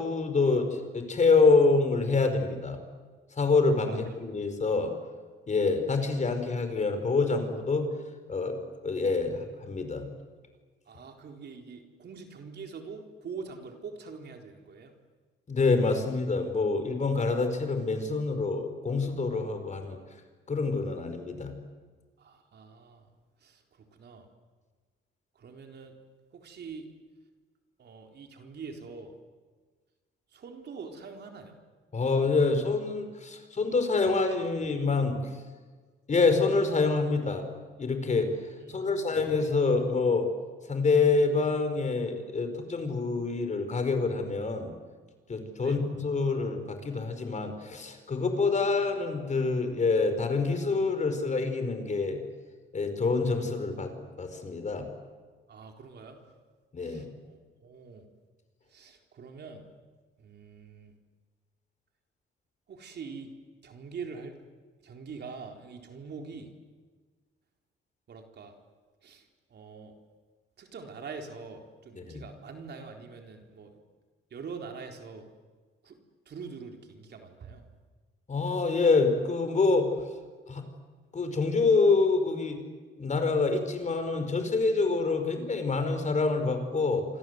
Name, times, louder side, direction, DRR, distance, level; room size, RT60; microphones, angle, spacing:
voice 1, 0.0-2.8 3.4-4.9 5.5-7.9 8.3-8.6 8.8-10.0 15.5-20.0 20.5-21.5 31.9-35.3 36.1-37.5 37.8-38.3 38.7-40.3 40.7-44.7 45.3-52.2 52.7-54.9 56.7-57.1 71.9-72.2 78.3-79.9 80.5-80.6 81.1-82.6 83.0-87.0, left 4 dB, 35° left, 7 dB, 4.9 m, -26 dB
voice 2, 10.9-14.9 22.2-23.1 23.4-24.3 25.4-25.9 26.3-26.9 27.8-29.1 30.3-31.6 38.6-39.2 45.6-45.8 55.5-56.2 56.8-58.0 58.7-59.6 60.2-60.9 62.7-63.3 63.6-64.4 64.8-66.5 68.1-68.5 69.0-69.2 69.5-69.9 70.6-73.7 74.3-75.3 75.8-76.0 76.3-77.6, right 5 dB, 55° right, 3 dB, 4.1 m, -44 dB
27.5 x 26.0 x 8.1 m, 1.4 s
cardioid pair, 90°, 20 cm